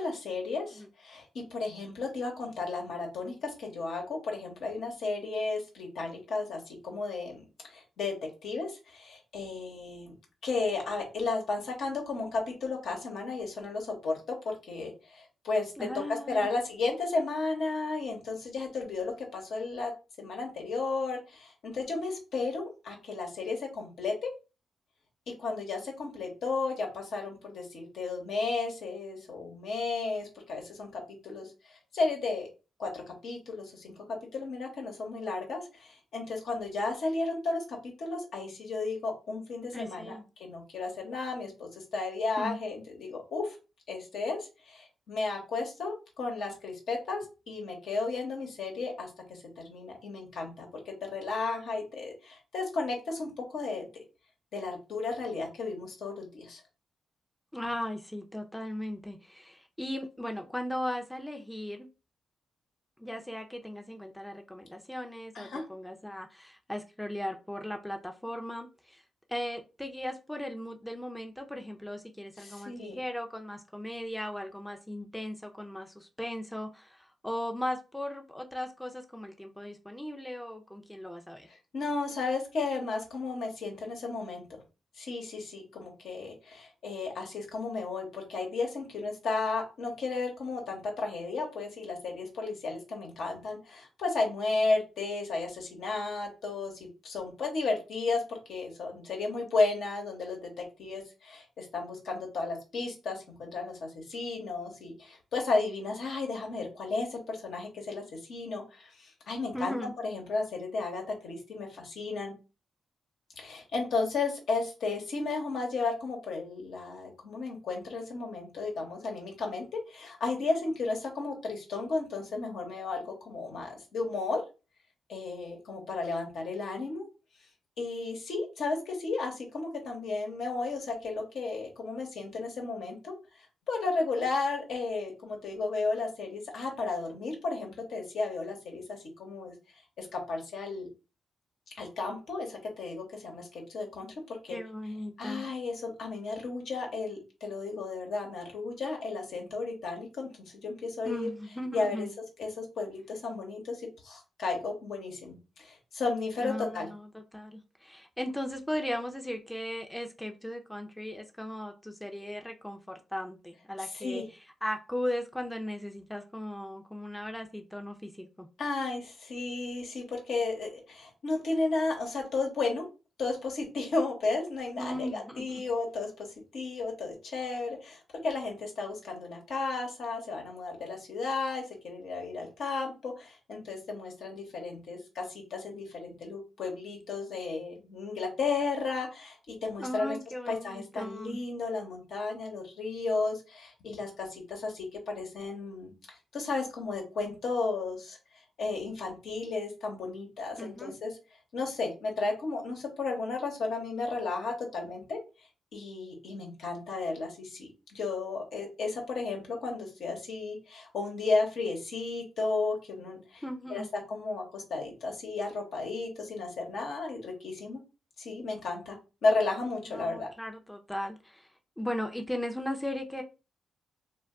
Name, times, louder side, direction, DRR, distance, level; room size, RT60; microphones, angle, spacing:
voice 1, 0.0-8.1 8.4-10.1 10.4-19.9 20.2-24.3 25.4-32.5 32.8-34.0 34.3-40.1 40.4-43.6 43.9-49.1 49.6-53.9 54.5-56.6 65.3-65.6 72.4-73.0 81.5-84.4 85.0-112.3 113.4-124.4 125.1-127.0 127.8-133.1 133.7-139.5 140.0-140.9 141.8-144.6 145.2-150.3 150.6-151.3 151.7-152.1 152.4-156.9 163.9-164.2 168.6-172.9 173.2-176.3 176.5-190.2 190.5-198.2 198.6-201.1 201.5-205.2 205.7-213.4 213.7-217.8 218.2-219.0 219.2-220.3, left 3 dB, 75° left, 1 dB, 0.9 m, -34 dB
voice 2, 15.8-16.5 39.7-40.2 42.4-42.6 57.5-61.9 63.0-69.0 69.3-81.5 109.5-109.9 144.5-145.5 151.0-152.1 156.4-164.2 164.6-168.5 174.8-175.6 189.8-191.4 200.6-200.9 213.4-213.9 219.9-221.5 221.8-223.2, left 1 dB, 5° left, 4 dB, 0.6 m, -37 dB
2.2 x 2.2 x 3.6 m, 0.31 s
supercardioid pair, 50°, 0 cm